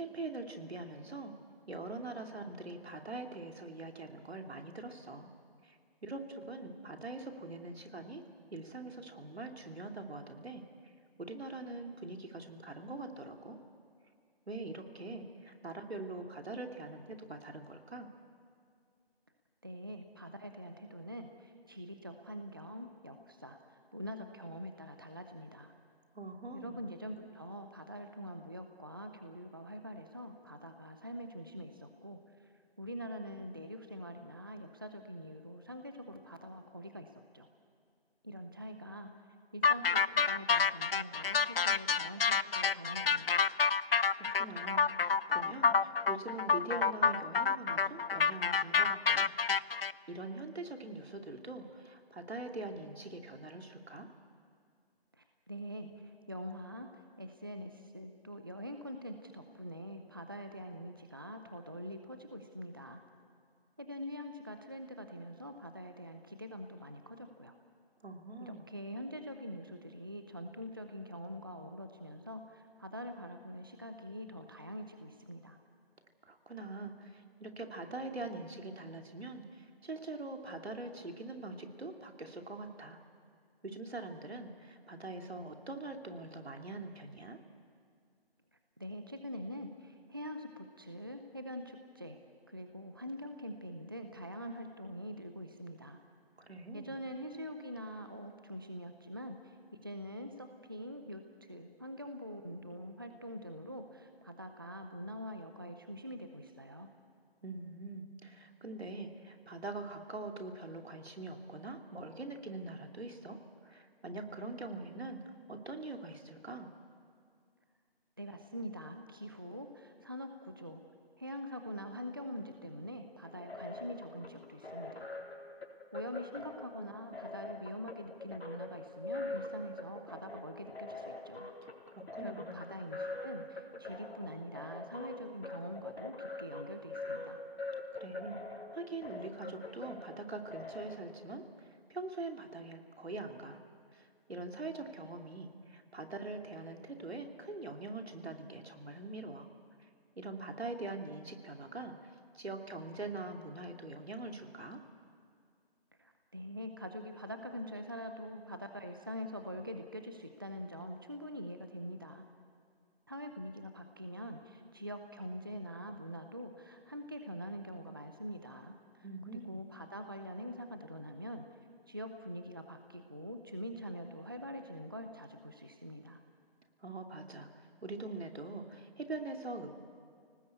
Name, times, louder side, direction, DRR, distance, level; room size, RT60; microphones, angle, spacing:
voice 1, 0.0-1.3 1.7-5.3 5.6-5.8 6.0-8.2 8.5-10.6 11.2-13.6 14.5-18.1 26.1-26.8 44.1-45.7 46.1-49.3 50.1-54.1 68.0-68.7 76.2-83.0 83.6-87.4 96.4-97.0 107.4-115.2 115.5-116.7 131.9-132.7 138.0-143.6 143.9-149.5 150.2-154.8 169.0-169.6 176.8-179.7, right 2 dB, 90° right, 4 dB, 2.7 m, -43 dB
voice 2, 19.6-23.6 23.9-25.7 26.6-32.5 32.8-37.1 37.3-37.5 38.2-39.1 39.5-43.4 55.2-56.9 57.2-63.0 63.8-67.5 68.4-75.6 88.8-92.2 92.5-96.0 96.7-106.9 118.2-120.8 121.2-125.1 125.9-131.5 132.2-137.4 156.0-162.2 163.1-168.7 169.2-171.5 171.9-176.2, equal, 20° right, 6 dB, 0.6 m, -44 dB
sound 1, 39.6-49.9, left 5 dB, 65° left, 0.6 m, -28 dB
sound 2, 123.2-141.0, left 2 dB, 85° left, 3.9 m, -44 dB
27.0 x 19.0 x 8.3 m, 2.2 s
figure-of-eight pair, 170°, 31 cm